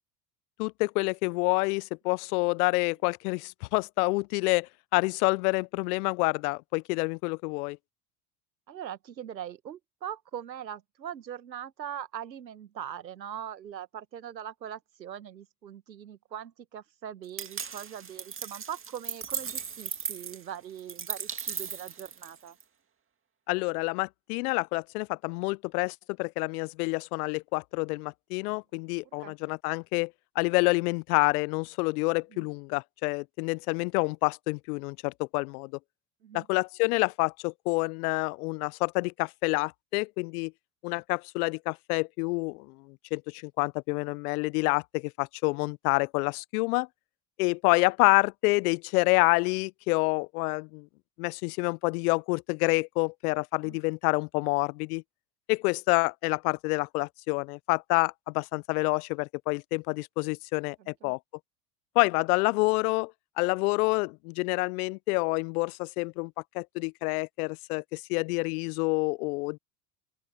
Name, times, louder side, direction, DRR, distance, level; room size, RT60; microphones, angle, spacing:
voice 1, 0.6-7.8 23.5-35.7 36.3-40.5 40.8-46.9 47.4-50.9 51.2-55.0 55.5-61.2 62.0-63.1 63.4-69.6, left 27 dB, 65° left, 0.6 m, -28 dB
voice 2, 8.7-22.6 29.2-29.3 32.3-32.5 36.2-36.5 53.6-53.8 60.8-61.1, right 9 dB, 90° right, 1.5 m, -41 dB
sound 1, 17.4-22.6, right 6 dB, 25° right, 2.3 m, -37 dB
open air
hypercardioid pair, 75°, 49 cm